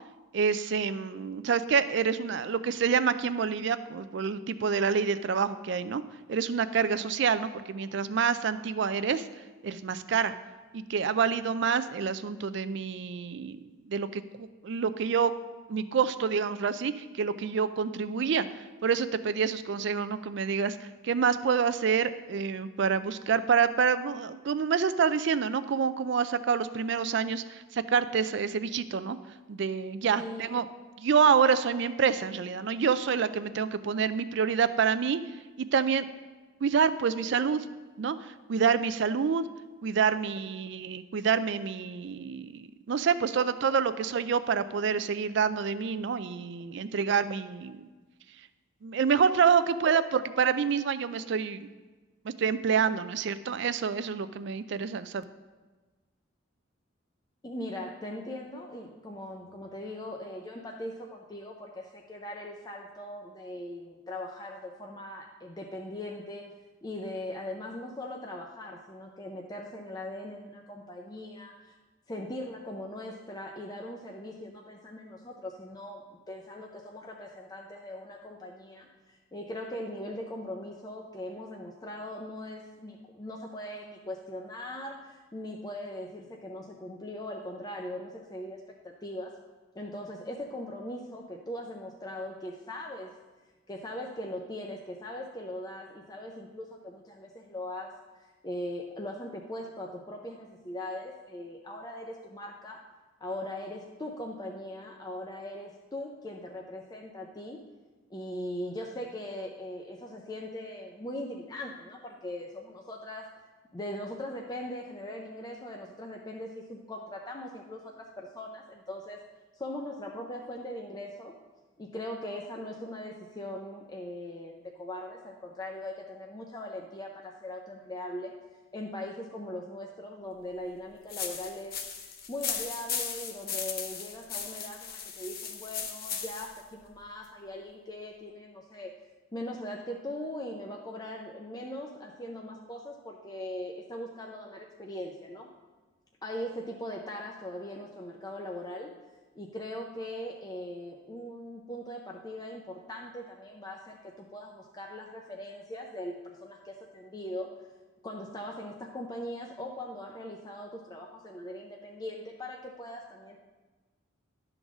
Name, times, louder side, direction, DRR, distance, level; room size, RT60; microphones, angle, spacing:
voice 1, 0.3-6.0 6.3-9.3 9.6-10.3 10.7-15.3 15.7-18.5 18.8-29.2 29.5-30.7 31.0-35.2 35.6-36.1 36.6-37.6 38.0-39.5 39.8-47.9 48.8-51.7 52.2-55.2, right 6 dB, 65° right, 13 dB, 0.4 m, -27 dB
voice 2, 30.2-30.5 57.4-66.5 66.8-71.7 72.1-76.0 76.3-89.3 89.7-93.1 93.7-102.8 103.2-107.6 108.1-113.3 113.7-119.2 119.6-121.3 121.8-128.3 128.7-131.8 132.3-138.9 139.3-145.5 146.2-148.9 149.4-157.5 158.0-163.4, left 1 dB, 20° left, 0 dB, 0.6 m, -40 dB
sound 1, 131.1-136.6, left 6 dB, 50° left, 0.8 m, -36 dB
11.5 x 3.9 x 6.0 m, 1.3 s
head